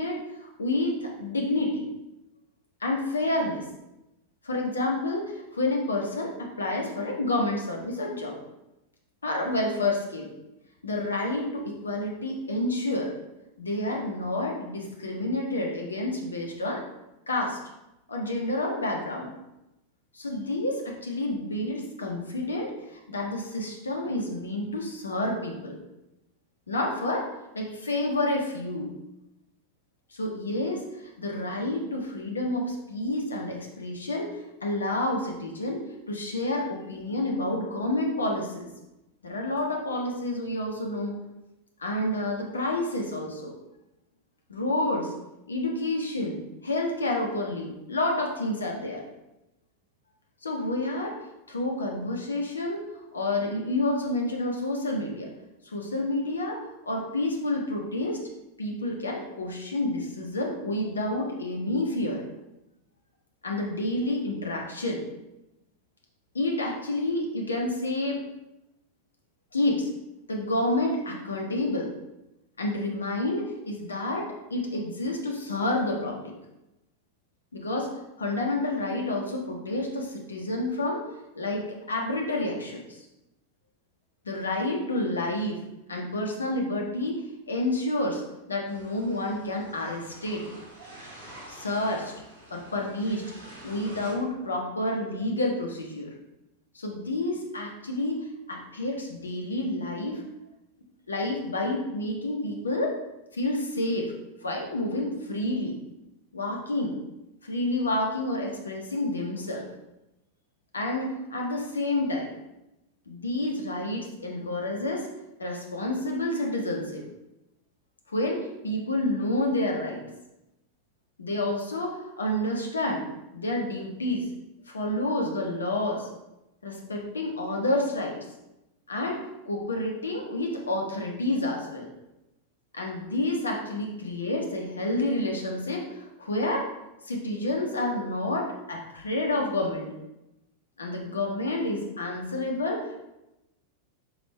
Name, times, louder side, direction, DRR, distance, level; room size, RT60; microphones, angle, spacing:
voice 1, 0.0-1.8 2.8-3.6 4.4-8.4 9.2-10.3 10.8-13.1 13.6-16.8 17.3-17.6 18.1-19.3 20.1-25.8 26.7-27.3 27.5-28.9 30.1-34.3 34.6-38.7 39.2-41.1 41.8-43.5 44.5-45.1 45.5-46.4 46.6-49.0 50.4-51.2 51.5-52.8 53.1-55.3 55.6-58.2 58.6-62.2 63.4-65.0 66.3-68.2 69.5-69.9 70.3-71.9 72.6-76.3 77.5-77.9 78.2-81.0 81.3-83.1 84.2-85.6 85.9-90.5 91.5-92.1 92.5-93.2 93.6-96.1 96.7-100.2 101.1-103.0 103.3-104.1 104.4-105.8 106.3-107.0 107.4-109.6 110.7-112.3 113.1-115.1 115.4-117.0 118.1-120.0 121.2-123.0 123.3-124.2 124.7-126.1 126.6-128.2 128.9-131.9 132.7-136.7 137.0-139.9 140.8-143.0, left 1 dB, 75° left, 0 dB, 1.4 m, -29 dB
sound 1, 88.7-94.1, right 1 dB, 70° right, 2.7 m, -47 dB
7.7 x 5.5 x 3.3 m, 0.92 s
figure-of-eight pair, 90°, 0 cm